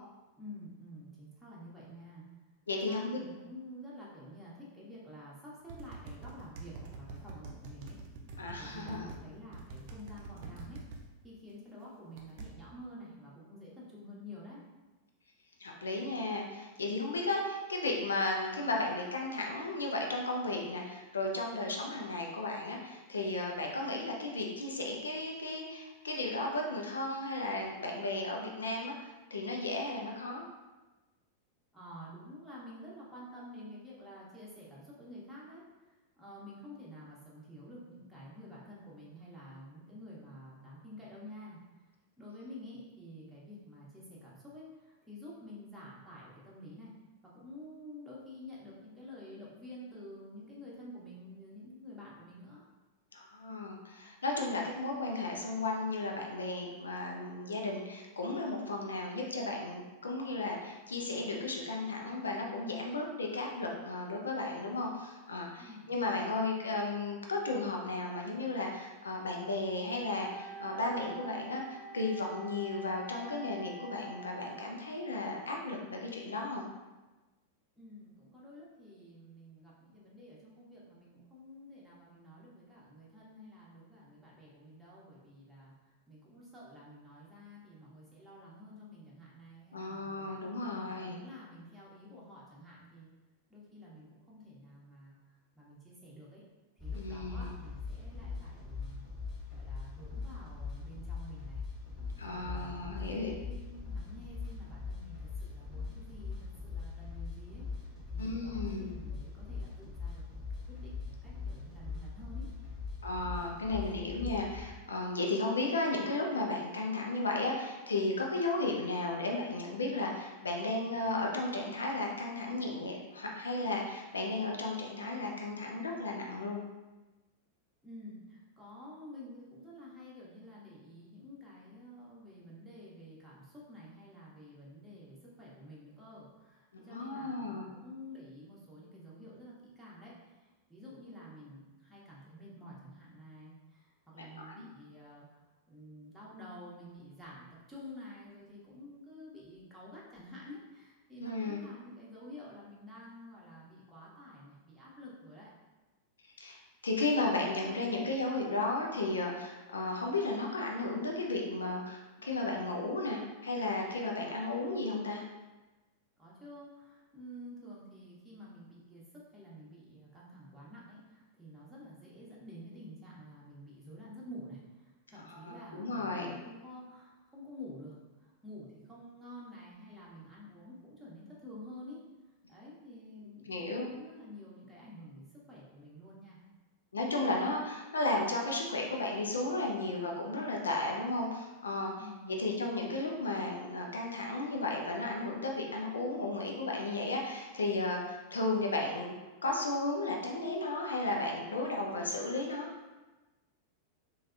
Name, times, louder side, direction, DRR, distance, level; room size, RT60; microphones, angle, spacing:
voice 1, 0.4-2.2 2.7-8.0 8.6-10.8 11.2-14.6 31.7-41.6 42.2-46.9 47.2-52.6 65.6-66.1 77.8-85.7 86.1-90.4 90.9-93.1 93.5-95.2 95.6-96.4 96.8-99.1 99.5-101.6 102.3-112.5 127.8-145.3 145.7-155.5 166.2-182.0 182.5-186.4 192.0-192.7, equal, 5° right, -7 dB, 1.0 m, -50 dB
voice 2, 2.7-3.2 8.4-9.1 15.6-30.4 53.1-76.6 89.7-91.2 96.9-97.5 102.2-103.3 108.2-108.9 113.0-126.6 136.9-137.7 144.2-144.5 151.2-151.6 156.4-165.2 175.2-176.4 183.4-183.9 186.9-191.9 192.3-199.1 199.4-202.7, left 2 dB, 80° left, 1 dB, 0.4 m, -34 dB
sound 1, 5.7-9.2 9.5-11.0 12.2-12.5, right 3 dB, 55° right, 0.4 m, -45 dB
Wind instrument woodwind instrument, 70.2-75.0, right 4 dB, 35° left, 0.8 m, -47 dB
sound 2, 96.8-114.7, left 4 dB, 15° left, 1.2 m, -41 dB
3.2 x 2.3 x 2.5 m, 1.2 s
figure-of-eight pair, 95°, 0 cm